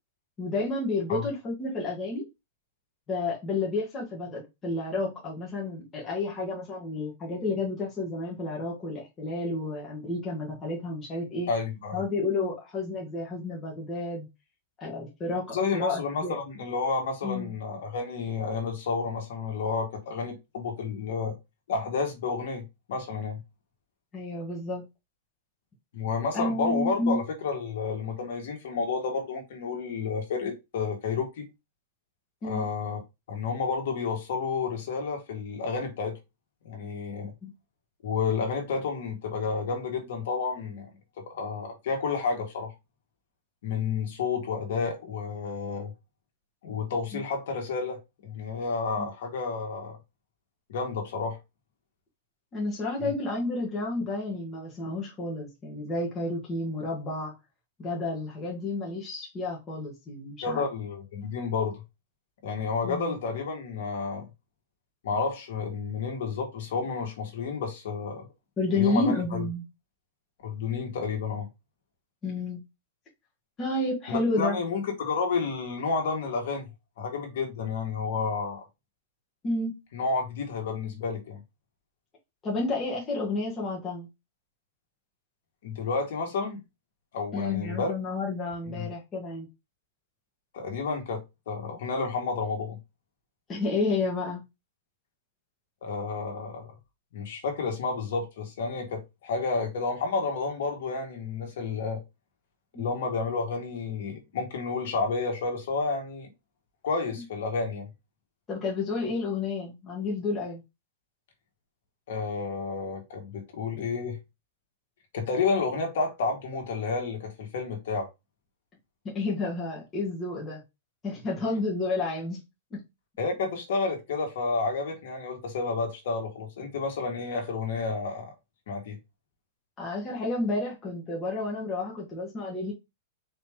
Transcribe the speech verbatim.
ودايمًا بيربطوا آه. الحزن في الأغاني ب باللي بيحصل في بغد في العراق أو مثلًا أ أي حاجة مثلًا من الحاجات اللي كانت بتحصل زمان في العراق والاحتلال وأمريكا أمّا دخلتها ومش عارف إيه، أيوه، أيوه. يقعدوا يقولوا حزنك زي حزن بغداد آآ فراق زي مصر فراقك مثلًا، اللي هو إمم. مثلًا أغاني أيام الثورة مثلًا، اللي هو كانت أغاني بتربط ال الأحداث بأغنية مثلًا يعني. أيوه بالضبط. ومثلًا بر وبرضه آمم على فكرة ال المتميزين في الموضوع ده برضه ممكن نقول فرقة كايروكي، إمم. آآ إن هم برضه بيوصّلوا رسالة في الأغاني بتاعتهم، يعني والأغاني بتاعتهم بتبقى ج جامدة جدًا طبعًا، يعني بتبقى فيها كل حاجة بصراحة، من صوت وأداء و وتوصيل إمم. حتى رسالة، يعني هي إمم. حاجة جامدة بصراحة. أنا الصراحة إمم. طيب الunderground ده يعني ما باسمعهوش خالص، يعني زي كايروكي، مُربّع، جدل، الحاجات دي ما ليش فيها خالص يعني مش عارفة. جدل جامدين برضه، يعني هو إمم. جدل تقريبًا ما أعرفش منين بالضبط، بس هم مش مصريين، بس ليهم أردنيين، أغاني حلوة. أردنيين. أردنيين تقريبًا آه. إمم. طيب بس حلو ده. يعني ممكن تجرّبي النوع ده من الأغاني، هيعجبِك جدًا يعني، هو إمم. نوع جديد هيبقى بالنسبة لِك يعني. طَب أنت إيه آخر أغنية سمعتها؟ دلوقتي مثلًا أو إمم، يعني يعني مثلًا امبارح؟ النهارده، إمم. امبارح، كده يعني. تقريبًا كانت أغنية لمحمد رمضان. إيه هي بقى؟ آآ مش فاكر اسمها بالضبط، بس يعني كانت حاجة كده، هو محمد رمضان برضه يعني من الناس ال اللي هم بيعملوا أغاني ممكن نقول شعبية شوية، بس هو يعني كويس في الأغاني يعني. طَب كانت بتقول إيه الأغنية؟ عندي فضول أوي. آآ كانت بتقول إيه، كانت تقريبًا الأغنية بتاعة عبده موتة اللي هي اللي كانت في الفيلم بتاعه. إيه ده بقى؟ إيه الذوق ده؟ انحطاط بالذوق العام. هي كانت اشتغلت كده فعجبتني يعني، قُلت أسيبها بقى تشتغل وخلاص. أنتِ مثلًا إيه آخر أغنية سمعتيها؟ آخر حاجة امبارح كنت برّه وأنا مروّحة كنت باسمع ليلي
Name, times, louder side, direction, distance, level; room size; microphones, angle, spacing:
voice 1, 0.4-2.2 3.1-11.5 11.9-14.3 14.8-16.4 17.2-17.5 24.1-24.8 26.3-27.2 32.4-32.7 37.4-37.5 47.1-47.2 49.0-49.1 52.5-57.3 57.8-60.6 62.8-63.1 68.6-69.6 72.2-72.6 73.6-74.6 79.4-79.8 82.4-84.1 87.3-89.5 93.5-94.4 102.7-102.9 107.1-107.2 108.5-110.6 119.0-120.6 121.0-122.4 122.7-122.8 129.8-132.7, left 3 dB, 15° left, 1.3 m, -31 dB
voice 2, 11.5-12.0 15.5-21.4 21.7-22.6 22.9-23.4 25.9-31.5 32.4-33.0 33.3-36.2 36.6-37.3 38.0-40.9 41.3-42.7 43.6-45.9 46.6-50.0 50.7-51.4 53.0-53.1 60.4-61.8 62.4-64.2 65.0-68.3 68.7-69.4 70.4-71.5 74.1-76.7 77.0-78.6 79.9-81.4 85.6-86.6 87.1-87.9 88.6-88.9 90.5-92.8 95.8-96.7 97.1-102.0 102.8-106.3 106.8-107.9 112.1-114.2 115.1-118.1 123.2-128.3 128.7-129.0, left 4 dB, 60° left, 1.7 m, -30 dB
4.4 x 3.1 x 3.5 m
supercardioid pair, 170°, 0 cm